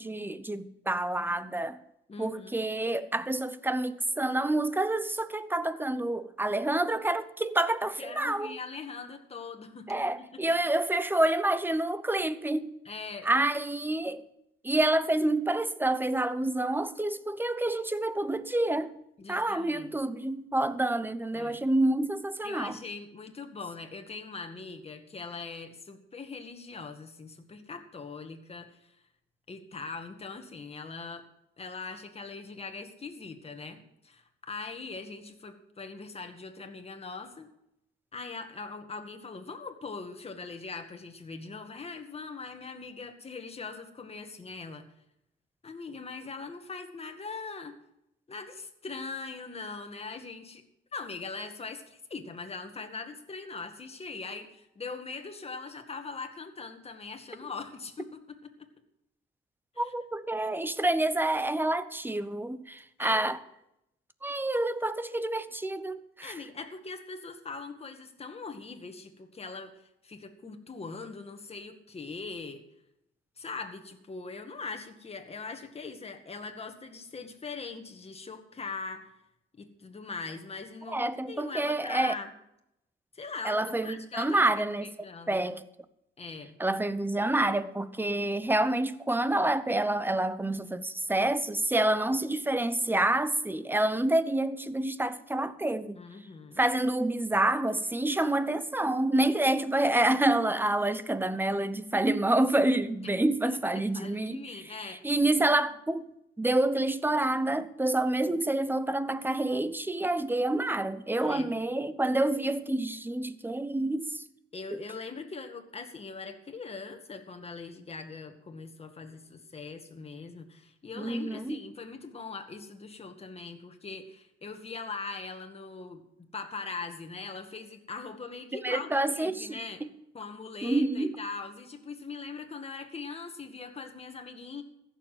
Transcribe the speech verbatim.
de, de balada, uhum. porque a pessoa fica mixando a música, às vezes só quer estar tá tocando Alejandro, eu quero que toque até o final. Eu quero ver Alejandro todo. É, e eu, eu fecho o olho e imagino o clipe. É. Aí, e ela fez muito parecido, ela fez alusão aos clipes, porque é o que a gente vê todo dia. Tá lá no YouTube, rodando, entendeu? Eu achei muito sensacional. Eu achei muito bom, né? Eu tenho uma amiga que ela é super religiosa, assim, super católica e tal. Então, assim, ela, ela acha que a Lady Gaga é esquisita, né? Aí a gente foi pro aniversário de outra amiga nossa. Aí a, a, alguém falou, vamos pôr o show da Lady Gaga pra gente ver de novo? Aí, ai, vamos. Aí minha amiga religiosa ficou meio assim, a ela, amiga, mas ela não faz nada... Nada estranho, não, né? A gente... Não, amiga, ela é só esquisita, mas ela não faz nada estranho, não. Assiste aí. Aí, deu o meio do show, ela já tava lá cantando também, achando ótimo. Porque estranheza é, é relativo. Ah, é, o importante que é divertido. É, amiga, é porque as pessoas falam coisas tão horríveis, tipo, que ela fica cultuando não sei o quê... Sabe, tipo, eu não acho que... Eu acho que é isso. Ela gosta de ser diferente, de chocar e tudo mais, mas não é, até porque ela pra, é, sei lá, ela foi visionária nesse aspecto. É. Ela foi visionária, porque realmente quando ela, ela, ela começou a fazer sucesso, se ela não se diferenciasse, ela não teria tido o destaque que ela teve. Uhum. Fazendo o bizarro, assim, chamou atenção. Nem é tipo é, a, a lógica da Melody, fale mal, fale bem, mas fale de mim. É. E nisso ela deu aquela estourada, o pessoal mesmo que seja falou para atacar hate e as gays amaram. Eu é. amei, quando eu vi eu fiquei, gente, que é isso? Eu, eu lembro que, eu, assim, eu era criança quando a Lady Gaga começou a fazer sucesso mesmo. E eu uhum. lembro, assim, foi muito bom isso do show também, porque eu via lá ela no Paparazzi, né? Ela fez a roupa meio que igual, né? Com a muleta uhum. e tal. E, tipo, isso me lembra quando eu era criança e via com as minhas amiguinhas.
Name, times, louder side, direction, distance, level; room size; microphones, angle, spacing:
voice 1, 0.0-1.8 2.2-8.6 9.9-12.7 13.2-14.2 14.6-18.9 19.3-22.8 59.8-63.4 64.2-66.4 80.9-82.1 83.4-84.9 85.3-85.6 86.6-96.0 96.6-106.0 106.4-114.2 114.7-114.8 121.0-121.6 128.6-129.7 130.6-131.2, right 1 dB, 10° right, 0.9 m, -28 dB
voice 2, 2.1-2.6 8.0-10.0 10.3-10.4 12.9-13.3 19.2-20.0 21.3-21.6 22.4-28.9 29.5-31.3 31.6-37.5 38.1-44.8 45.6-47.7 48.3-50.6 50.9-58.5 59.8-59.9 63.0-63.4 66.2-69.7 70.0-72.6 73.4-79.1 79.6-82.3 83.1-84.4 84.8-85.5 86.2-86.5 96.0-96.6 103.0-103.1 103.4-105.0 111.2-111.5 114.5-129.8 130.1-134.6, left 4 dB, 30° left, 2.0 m, -41 dB
15.0 x 7.3 x 7.8 m
cardioid pair, 90°, 20 cm